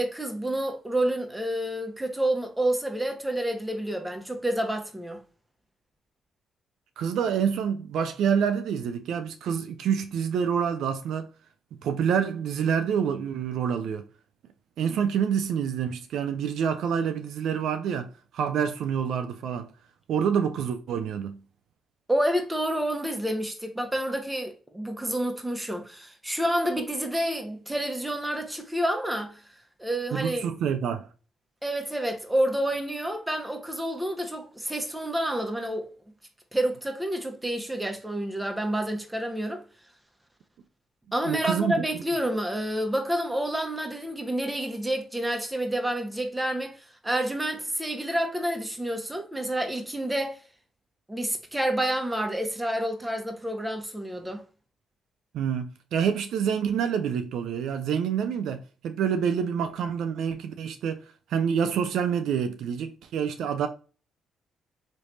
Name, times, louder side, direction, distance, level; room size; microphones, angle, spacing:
voice 1, 0.0-5.2 22.1-29.4 29.8-30.5 31.6-35.9 36.5-39.6 41.1-50.4 51.1-54.4, right 1 dB, 10° right, 0.9 m, -29 dB
voice 2, 7.0-11.3 11.8-14.1 14.8-19.7 20.1-21.4 30.1-31.1 41.3-41.8 55.3-61.0 61.3-63.7, right 7 dB, 75° right, 0.3 m, -27 dB
3.2 x 3.1 x 2.6 m
hypercardioid pair, 50°, 0 cm